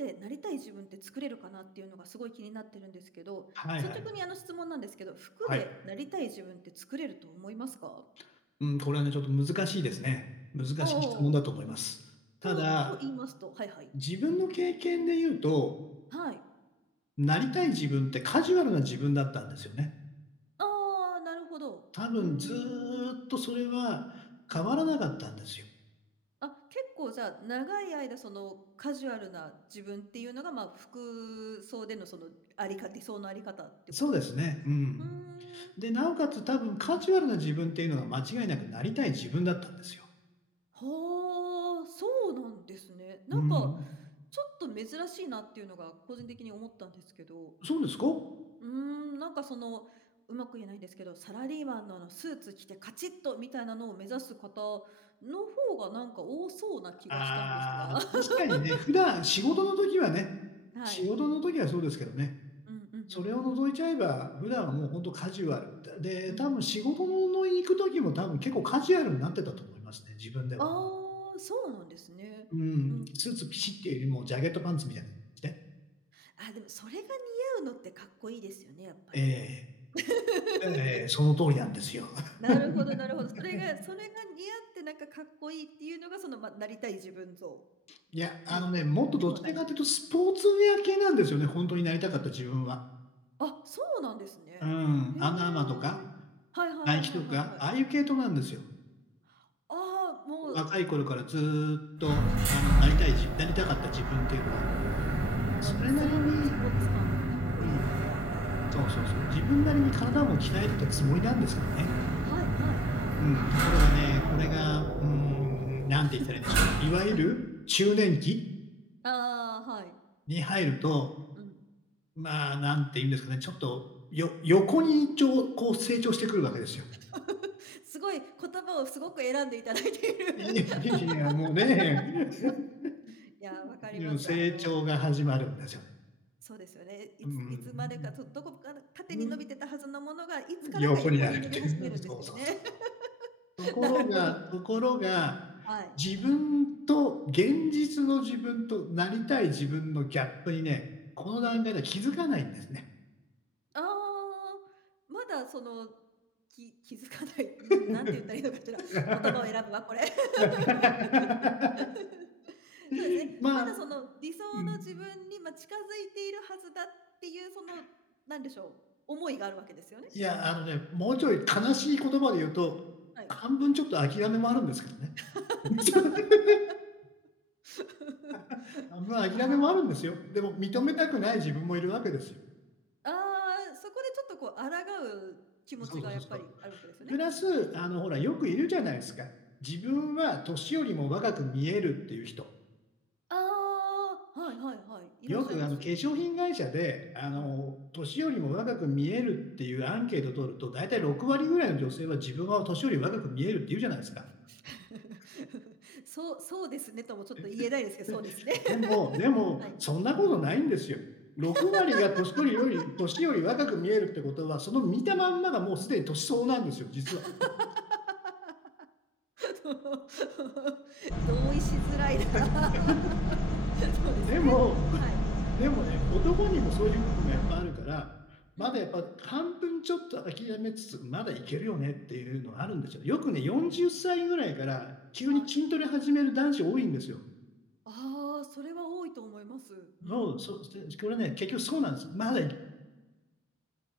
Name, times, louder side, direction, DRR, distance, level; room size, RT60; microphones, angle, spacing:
voice 1, 0.0-3.4 3.8-8.0 10.8-11.4 12.4-13.9 16.1-16.4 20.6-21.8 22.2-23.1 24.5-24.7 26.4-33.7 35.0-35.7 40.7-43.7 44.3-46.9 47.3-47.5 48.6-49.8 50.3-52.5 52.8-58.8 59.4-59.5 60.7-61.0 62.7-63.4 66.3-66.6 70.6-72.5 72.9-73.1 76.1-79.3 79.9-81.0 82.4-87.6 88.5-88.8 89.2-89.6 93.4-94.7 95.1-96.0 96.5-97.6 99.7-100.6 102.8-103.6 105.4-106.3 106.6-108.7 112.2-114.5 116.0-116.3 117.1-117.4 117.9-118.0 119.0-120.0 121.4-121.6 127.0-131.5 131.8-132.0 132.4-132.5 133.2-134.8 136.4-137.1 137.5-143.3 143.6-144.4 145.7-145.9 151.4-151.6 153.7-154.6 155.1-155.9 156.6-159.0 159.2-160.9 161.9-163.3 163.5-166.9 167.2-167.8 168.3-168.7 169.1-170.1 171.3-171.4 173.2-173.3 175.2-175.6 175.9-176.0 177.6-178.4 178.6-178.9 179.3-179.8 180.7-181.0 183.0-185.4 185.7-187.5 189.8-190.0 193.3-196.0 197.3-197.6 204.5-209.2 209.6-209.7 211.4-212.0 212.5-212.8 217.1-218.5 219.4-223.4 223.7-224.5 225.0-225.2 225.5-225.6 228.6-228.8 235.3-235.5 237.9-240.3, right 6 dB, 50° right, 12 dB, 0.4 m, -37 dB
voice 2, 3.6-4.0 5.4-5.6 8.6-10.2 10.5-12.0 12.4-12.9 13.9-15.7 17.2-19.9 21.9-25.6 33.9-35.1 35.5-40.1 43.3-43.8 47.6-48.2 57.1-58.0 58.4-60.3 60.9-62.3 63.1-70.6 72.5-75.0 75.4-75.5 79.1-79.6 80.6-82.9 83.5-83.6 88.1-92.8 94.6-96.0 96.9-98.6 100.5-104.6 105.6-106.5 106.9-107.1 107.6-107.9 108.7-111.9 113.2-117.4 117.7-118.4 120.3-121.1 122.2-123.8 124.1-126.8 130.4-132.5 132.8-132.9 133.6-135.8 137.2-138.1 139.1-139.3 140.6-142.4 143.6-145.3 146.0-150.9 151.2-152.8 157.7-158.1 158.9-159.3 160.4-161.9 162.9-163.7 164.5-164.8 170.1-172.7 173.4-175.1 175.8-175.9 176.2-176.6 178.3-178.4 178.9-182.3 185.8-186.2 186.7-186.8 187.1-189.3 189.6-192.3 195.3-204.2 208.1-208.2 208.7-211.0 211.4-217.2 222.6-223.0 224.0-225.0 225.6-228.0 228.6-237.2 240.0-242.5, left 2 dB, 30° left, 8 dB, 0.6 m, -29 dB
sound 1, 102.0-117.2, right 1 dB, 80° right, 1.3 m, -29 dB
sound 2, 221.1-227.6, equal, 70° left, 1.5 m, -28 dB
19.0 x 7.7 x 2.6 m, 1.1 s
head